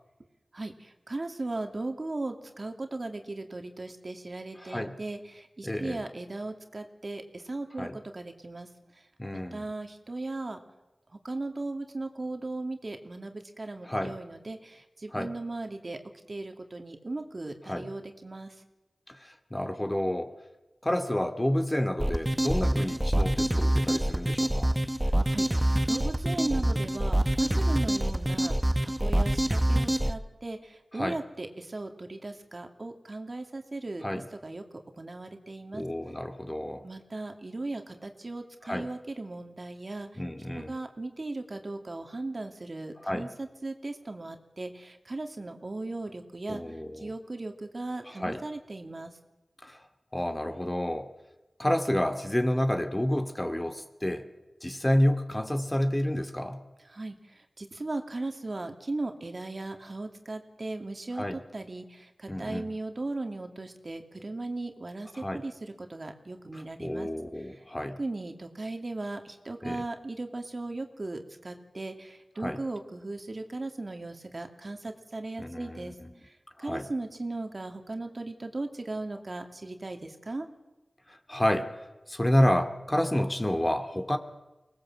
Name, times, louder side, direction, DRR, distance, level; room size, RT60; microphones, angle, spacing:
voice 1, 0.5-8.7 9.3-10.6 11.2-16.0 16.3-18.5 25.3-34.0 34.3-34.6 35.0-35.8 36.8-40.2 40.5-46.6 47.0-49.1 56.9-67.1 68.0-75.9 76.2-76.3 76.6-80.5, right 2 dB, 50° right, 5 dB, 2.6 m, -37 dB
voice 2, 4.6-4.9 5.6-6.0 7.8-8.0 9.2-9.7 13.8-14.2 15.1-15.3 17.7-17.9 19.1-20.3 20.8-24.7 30.9-31.2 34.0-34.3 35.7-36.8 38.6-38.9 40.2-40.7 43.0-43.3 46.5-47.1 48.1-48.4 49.6-49.8 50.1-51.1 51.6-54.3 54.6-56.6 61.1-61.4 62.3-62.7 65.1-65.4 66.5-68.0 69.6-69.9 72.4-72.6 75.4-76.1 76.6-76.9 81.1-81.7 82.1-84.2, left 1 dB, 20° left, 7 dB, 2.4 m, -29 dB
sound 1, 22.0-30.1, right 1 dB, 20° right, 1.2 m, -26 dB
24.0 x 19.0 x 7.7 m, 1.0 s
cardioid pair, 40°, 0 cm